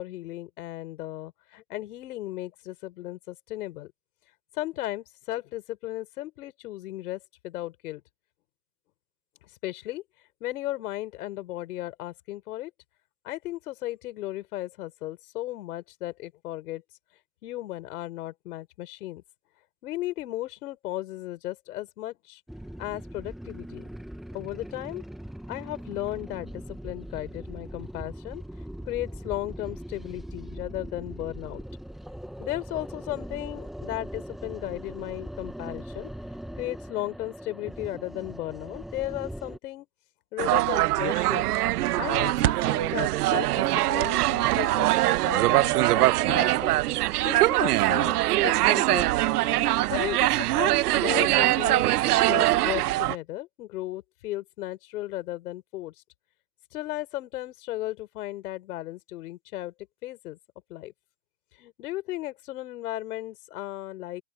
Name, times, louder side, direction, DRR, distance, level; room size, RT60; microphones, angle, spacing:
voice 1, 0.0-3.9 4.5-8.0 9.6-10.0 10.4-12.7 13.2-16.8 17.4-19.2 19.8-22.4 22.8-23.8 24.3-25.0 25.5-28.4 28.8-31.6 32.4-36.1 36.6-39.9 40.3-41.5 42.0-46.7 47.2-49.1 49.9-51.8 52.2-55.9 56.7-59.7 60.0-60.4 60.7-60.9 61.6-64.2, left 15 dB, 65° left, 4.7 m, -35 dB
sound 1, 22.5-39.6, equal, ahead, 0.7 m, -40 dB
sound 2, 40.4-53.2, right 16 dB, 70° right, 1.0 m, -23 dB
open air
supercardioid pair, 160°, 48 cm